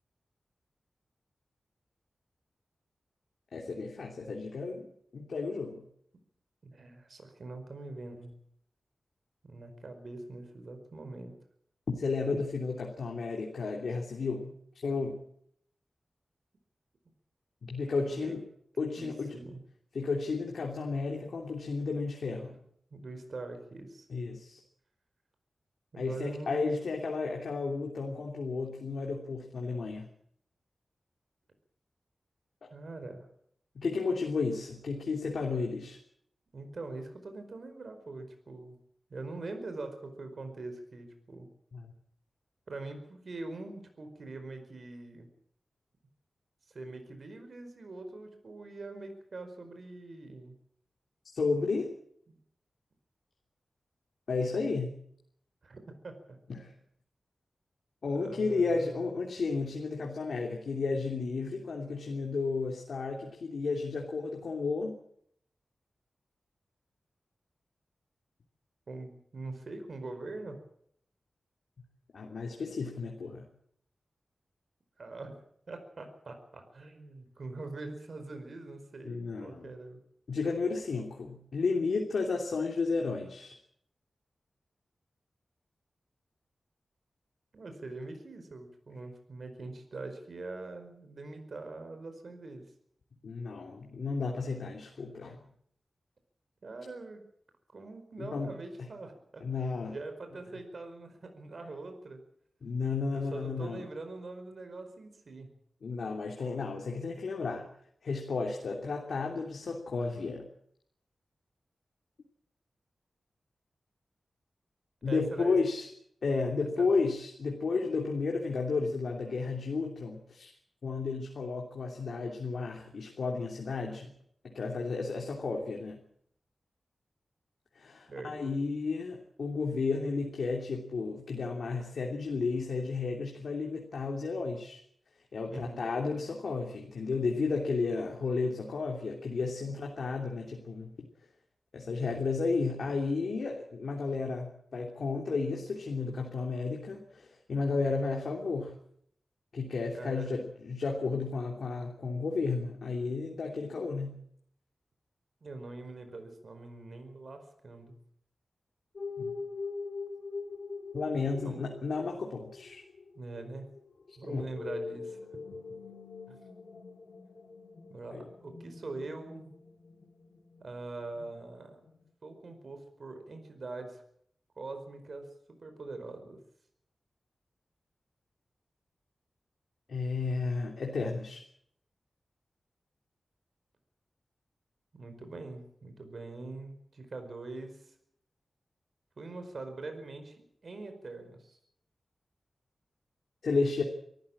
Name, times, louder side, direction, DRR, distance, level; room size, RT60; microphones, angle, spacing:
voice 1, 3.5-5.8 11.9-14.5 14.8-15.2 17.6-18.4 18.8-19.4 19.9-22.6 24.1-24.6 26.0-30.1 32.6-32.7 33.7-36.0 41.7-41.8 51.3-51.9 54.3-55.0 56.5-56.7 58.0-65.0 72.1-73.5 79.0-79.7 80.3-83.6 93.2-95.4 98.2-98.5 98.8-98.9 99.4-99.9 102.6-103.8 105.8-107.7 108.0-110.5 115.0-115.9 116.2-120.5 120.8-124.1 124.4-126.0 127.7-134.8 135.3-140.9 141.7-148.8 149.5-154.2 159.2-159.3 160.9-162.8 164.2-164.5 168.1-168.3 179.9-181.4 193.4-193.8, left 4 dB, 80° left, 1 dB, 3.0 m, -33 dB
voice 2, 6.6-8.4 9.4-11.3 18.1-18.4 19.0-19.6 22.5-22.6 22.9-24.1 25.9-26.8 32.7-33.3 36.5-38.8 39.1-41.5 42.7-45.3 46.7-50.5 52.3-52.4 55.6-56.4 58.2-59.1 68.9-70.6 75.0-80.0 87.5-92.7 96.6-97.2 97.7-99.4 99.7-102.2 103.1-105.5 115.0-115.6 116.8-117.0 128.1-128.5 135.5-135.9 139.6-139.8 149.9-150.3 155.4-158.0 161.4-161.7 163.1-163.7 164.2-165.2 165.5-165.6 166.3-166.4 167.9-169.5 170.6-171.8 172.2-174.0 174.6-175.3 175.6-176.4 184.9-187.9 189.2-190.3 190.6-191.6, right 3 dB, 60° right, 7 dB, 4.8 m, -43 dB
sound 1, 159.0-172.1, left 4 dB, 60° left, 2.7 m, -43 dB
24.0 x 14.5 x 8.6 m, 0.69 s
wide cardioid pair, 90°, 0 cm